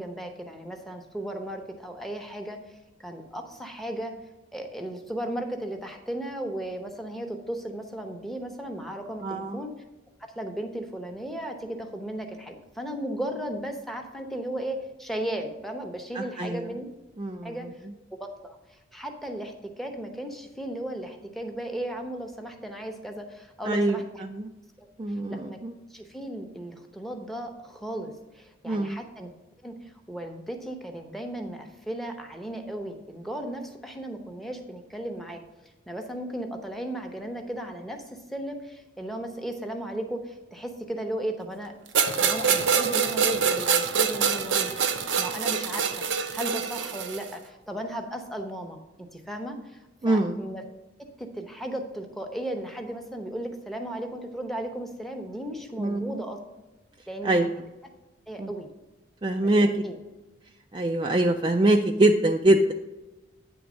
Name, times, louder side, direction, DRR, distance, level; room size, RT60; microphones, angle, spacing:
voice 1, 0.0-4.1 4.5-9.7 10.4-16.9 17.4-17.7 18.2-24.2 24.8-24.9 25.3-25.6 25.9-29.3 29.6-35.4 35.9-41.7 42.2-44.8 45.2-49.8 50.1-50.6 51.2-56.4 57.1-57.6 58.3-58.7 59.6-59.9, right 1 dB, ahead, 4 dB, 0.8 m, -35 dB
voice 2, 9.2-9.6 16.1-16.7 17.2-17.6 23.6-24.5 25.0-25.7 28.7-29.0 50.0-50.4 55.7-56.2 57.2-57.5 58.4-58.5 59.2-59.7 60.7-62.7, right 1 dB, 25° right, 3 dB, 0.3 m, -24 dB
sound 1, 41.9-47.3, right 6 dB, 70° right, 0.7 m, -25 dB
9.4 x 3.4 x 6.2 m, 1.1 s
head